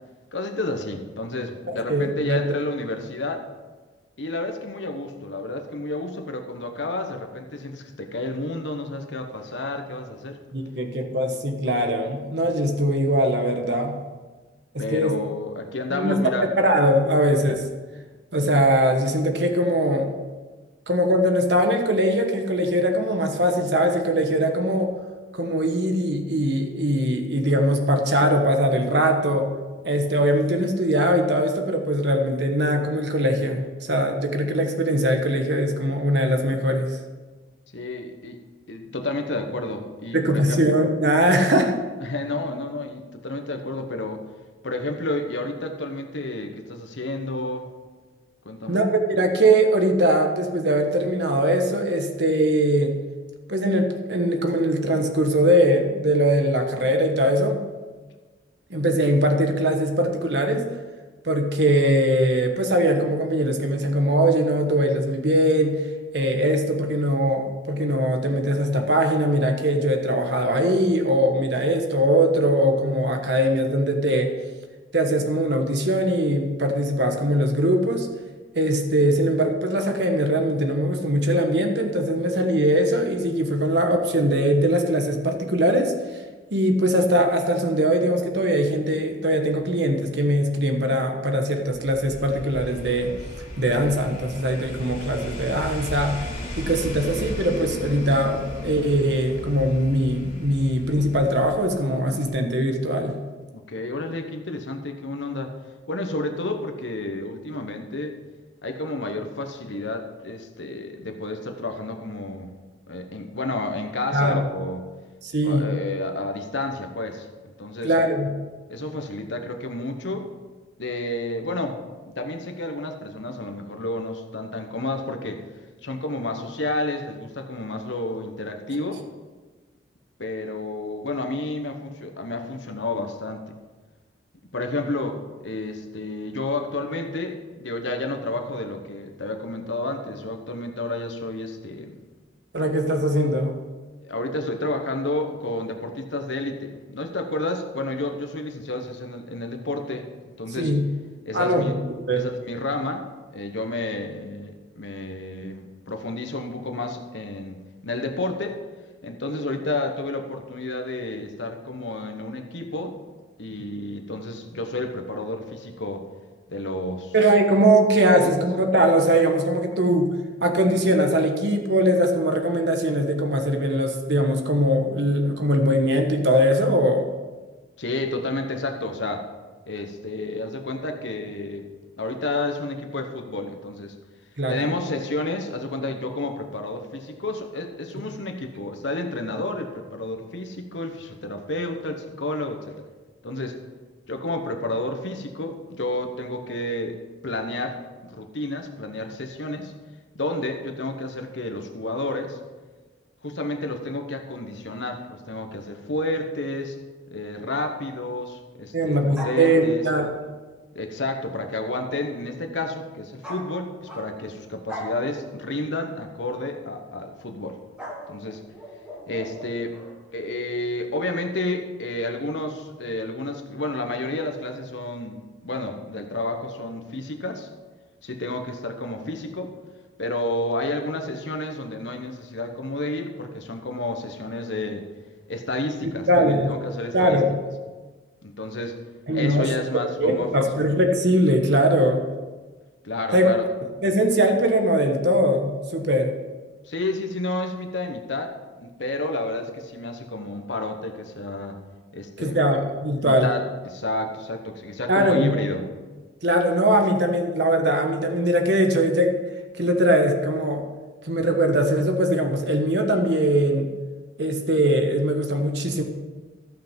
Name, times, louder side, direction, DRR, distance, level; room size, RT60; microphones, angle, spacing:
voice 1, 0.3-3.5 4.2-10.4 14.8-16.5 37.7-38.4 38.7-40.6 42.0-44.3 44.6-47.7 48.4-48.8 103.5-105.5 105.9-108.2 108.6-112.6 112.9-114.9 115.4-117.9 118.7-120.3 120.8-121.8 122.1-125.4 125.8-129.0 130.2-133.5 134.5-142.0 144.0-150.1 150.4-150.7 151.3-151.7 152.1-158.6 159.0-163.0 163.4-166.1 166.5-167.1 168.1-168.3 177.8-179.3 179.7-181.7 182.0-183.9 184.5-192.7 193.2-193.6 194.1-197.0 197.2-199.7 200.1-202.4 203.2-206.8 207.1-209.9 210.7-217.6 218.1-218.4 219.1-219.8 220.1-227.5 228.0-229.5 230.0-234.9 235.3-237.2 238.2-238.8 239.1-240.3 242.8-243.4 246.7-251.6 251.9-252.5 253.0-255.7, left 2 dB, 75° left, 5 dB, 1.1 m, -30 dB
voice 2, 1.7-2.4 10.5-14.0 14.7-15.1 15.9-16.2 16.6-17.6 18.3-20.1 20.9-24.9 25.4-29.5 29.8-37.0 40.1-41.7 48.7-53.0 53.5-57.6 58.7-60.6 61.2-65.8 66.1-74.3 74.9-78.1 78.5-85.9 86.5-93.1 93.6-96.2 96.6-103.2 114.1-114.4 115.2-115.6 117.8-118.3 142.5-143.5 150.6-150.9 151.3-151.7 152.1-152.3 167.1-170.1 170.4-177.0 184.4-184.6 208.7-210.1 236.1-236.5 236.9-237.3 239.1-239.5 240.0-242.0 243.1-243.3 243.8-246.1 252.2-253.3 254.9-255.3 256.2-259.1 259.6-260.6 261.0-263.7 264.2-265.8, equal, 65° right, 5 dB, 1.3 m, -21 dB
sound 1, 91.6-102.0 102.3-102.4, equal, 30° left, 2.4 m, -36 dB
dog barking inside a room, 209.1-210.0 213.2-214.3 214.7-215.0 216.2-216.5 217.8-220.0, equal, 5° right, 1.7 m, -38 dB
14.0 x 5.9 x 5.3 m, 1.3 s
head